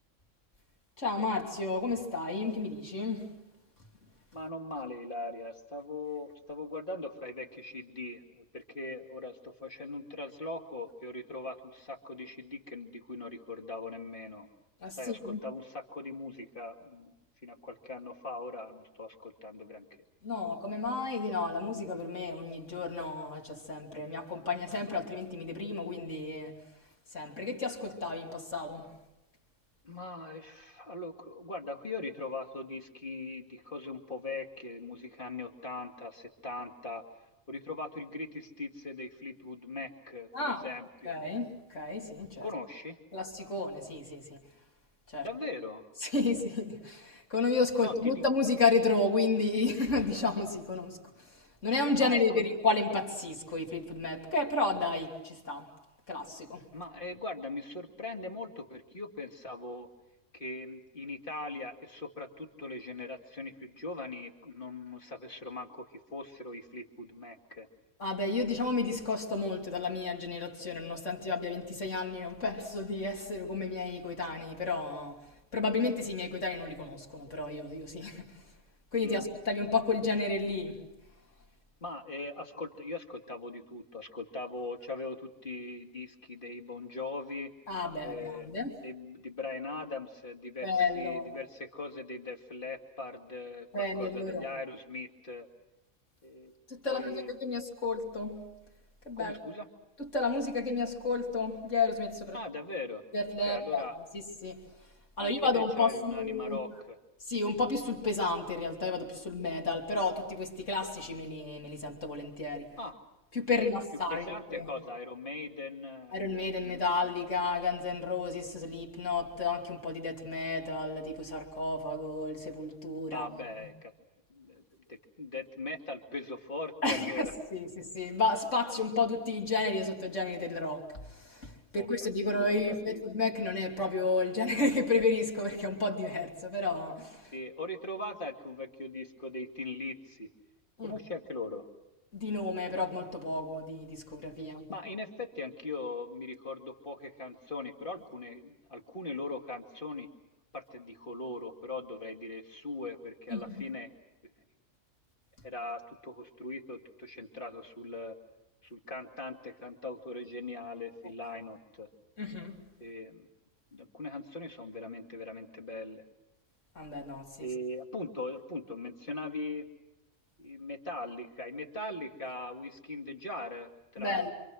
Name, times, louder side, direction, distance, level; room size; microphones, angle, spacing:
voice 1, 1.0-3.4 14.8-15.4 20.2-26.6 27.1-28.9 40.3-40.6 41.1-42.5 43.1-44.4 45.1-45.3 46.0-55.7 56.1-56.7 68.0-75.2 75.5-78.5 78.9-80.9 87.7-88.8 90.6-91.3 93.7-94.5 96.7-98.6 99.1-99.4 100.0-102.4 103.1-103.9 104.1-104.7 105.2-106.6 107.2-112.8 113.3-114.7 116.1-123.7 126.8-137.3 140.8-141.0 142.1-144.7 153.3-153.6 162.2-162.6 166.8-167.5 174.0-174.3, left 3 dB, 65° left, 3.5 m, -32 dB
voice 2, 4.3-14.5 15.0-17.2 17.4-19.9 29.8-37.0 37.5-41.1 42.4-43.0 45.2-45.8 47.8-48.2 52.0-52.5 56.7-59.9 60.3-67.7 79.0-79.3 81.8-87.5 88.0-90.7 90.9-95.5 96.2-96.5 96.8-97.3 99.2-99.7 102.3-103.0 103.5-104.0 105.2-107.0 112.8-113.0 113.5-113.7 114.1-116.2 116.6-116.9 123.1-123.9 124.3-124.6 124.9-127.3 131.8-131.9 132.2-133.0 137.3-140.3 140.8-141.7 144.7-150.1 150.5-153.9 155.4-158.1 158.7-161.9 162.8-163.3 163.7-166.0 167.4-169.7 170.4-174.3, left 2 dB, 40° left, 2.5 m, -40 dB
27.5 x 26.0 x 6.3 m
omnidirectional pair, 1.4 m